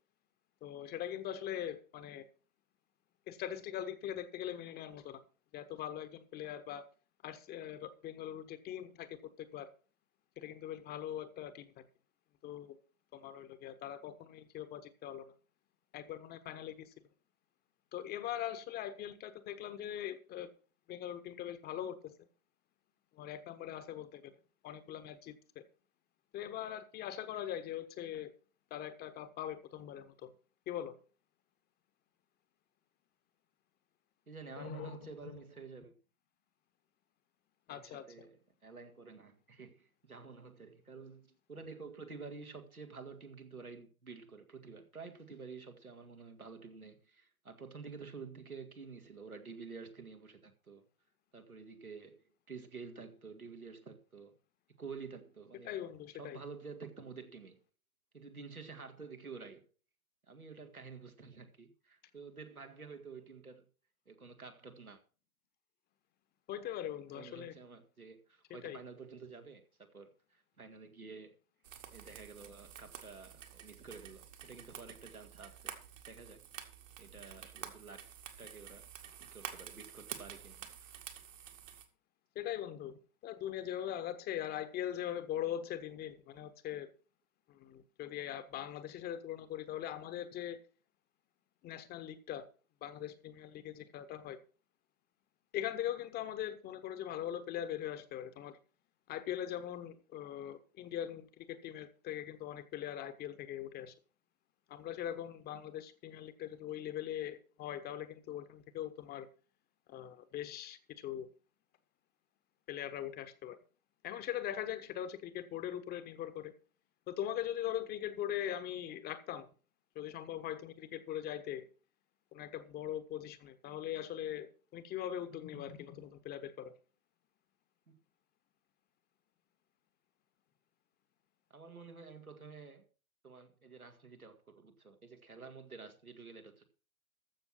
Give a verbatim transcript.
তো সেটা কিন্তু আসলে মানে স্ট্যাটিস্টিক্যাল দিক থেকে দেখতে গেলে মেনে নেওয়ার মতো না, যে এত ভালো একজন প্লেয়ার বা আর বেঙ্গালুরুর যে টিম থাকে প্রত্যেকবার, সেটা কিন্তু বেশ ভালো একটা টিম থাকে, কিন্তু তোমার হইলো গিয়া তারা কখনোই শিরোপা জিততে পারলো না। একবার মনে হয় ফাইনালে গেছিল। তো এবার আসলে আইপিএলটাতে দেখলাম যে আহ, বেঙ্গালুরু টিমটা বেশ ভালো করতেছে, তোমার এক নম্বরে আছে বলতে গেলে, অনেকগুলা ম্যাচ জিতছে। তো এবার আর কি আশা করা যায় যে হচ্ছে তারা একটা কাপ পাবে প্রথমবারের মতো, কি বলো? কি জানি, আমার মনে হচ্ছে এবারও মিস হয়ে যাবে, টিমের আচ্ছা সাথে আচ্ছা। অ্যালাইন করে না। যা মনে হচ্ছে আর কি, কারণ ওরা দেখো প্রতিবারই সবচেয়ে ভালো টিম কিন্তু ওরাই বিল্ড করে, প্রতিবার প্রায় প্রতিবারই সবচেয়ে আমার মনে হয় ভালো টিম নেয়। আর প্রথম দিকে তো শুরুর দিকে কি নিয়েছিল ওরা, ডিভিলিয়ার্স কে নিয়ে বসে থাকতো, তারপর এদিকে ক্রিস গেইল থাকতো, ডিভিলিয়ার্স থাকতো, কোহলি থাকতো, মানে সেটাই বন্ধু সব সেটাই। ভালো প্লেয়ার দেখতাম ওদের টিমে, কিন্তু দিন শেষে হারতো দেখি ওরাই। আমি ওটার কাহিনী বুঝতাম না আর কি। তো ওদের ভাগ্যে হয়তো ওই টিমটার কোনো কাপ টাপ না, হইতে পারে বন্ধু মনে আসলে। হচ্ছে আমার যে হয়তো সেটাই। ফাইনাল পর্যন্ত যাবে, তারপর ফাইনালে গিয়ে এ দেখা গেল কাপটা মিস করে ফেললো, এটা কিন্তু হওয়ার একটা চান্স আছে। দেখা যাক এটা আসলে ওদের লাকটাকে ওরা ই করতে পারে, বিট করতে পারে কিনা। সেটাই বন্ধু। আর দুনিয়া যেভাবে আগাচ্ছে আর আইপিএল যেভাবে বড় হচ্ছে দিন দিন, মানে হচ্ছে উম, যদি আ- বাংলাদেশের সাথে তুলনা করি তাহলে আমাদের যে ন্যাশনাল লিগটা, বাংলাদেশ প্রিমিয়ার লিগে যে খেলাটা হয়, এখান থেকেও কিন্তু আমাদের মনে করো যে ভালো ভালো প্লেয়ার বের হয়ে আসতে পারে। তোমার আইপিএল এ যেমন ইন্ডিয়ান ক্রিকেট টিমের থেকে কিন্তু অনেক প্লেয়ার আইপিএল থেকে উঠে আসে। আমরা সেরকম বাংলাদেশ প্রিমিয়ার লিগটা যদি ওই লেভেলে হয় তাহলে কিন্তু ওইখান থেকেও তোমার আহ, বেশ কিছু প্লেয়াররা উঠে আসতে পারে। এখন সেটা দেখা যাক, সেটা হচ্ছে ক্রিকেট বোর্ডের উপরে নির্ভর করে। তো তোমাকে যদি ধরো ক্রিকেট বোর্ডে আমি রাখতাম, যদি সম্ভব হয় তুমি ক্রিকেট বোর্ডে যাইতে কোনো একটা বড় পজিশনে, তাহলে আসলে তুমি কিভাবে উদ্যোগ নিবে আর কি নতুন নতুন প্লেয়ার বের করার? আমার মনে হয় আমি প্রথমে তোমার এই যে রাজনীতিটা অফ করবো, বুঝছো, এই যে খেলার মধ্যে রাজনীতি ঢুকে গেলে এটা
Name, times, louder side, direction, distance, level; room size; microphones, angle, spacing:
voice 1, 0.6-2.2 3.3-5.2 5.5-6.8 7.2-9.7 10.4-11.8 12.4-12.8 13.1-15.2 15.9-16.9 17.9-20.5 20.9-22.1 23.1-24.3 24.6-25.6 26.3-28.3 28.7-30.3 30.7-31.0 34.6-35.4 37.7-38.0 55.6-56.4 66.5-67.5 68.6-68.8 82.3-86.9 87.5-90.6 91.6-92.4 92.8-94.4 95.5-98.6 99.1-103.9 104.7-109.3 109.9-111.3 112.7-113.6 114.0-116.5 117.1-119.5 119.9-121.7 122.3-126.7, left 11 dB, 20° left, 1.1 m, -41 dB
voice 2, 34.3-35.9 37.7-50.8 51.3-54.3 54.8-55.7 56.1-57.6 58.1-59.7 60.3-63.7 64.1-65.0 67.1-71.4 71.9-75.7 76.1-76.4 77.0-78.1 78.4-78.9 79.2-81.0 127.9-128.0 131.5-132.9 133.2-136.6, right 4 dB, 85° right, 2.2 m, -50 dB
sound 1, 71.6-81.9, right 9 dB, 60° right, 2.1 m, -49 dB
14.5 x 6.2 x 6.0 m
figure-of-eight pair, 105°, 42 cm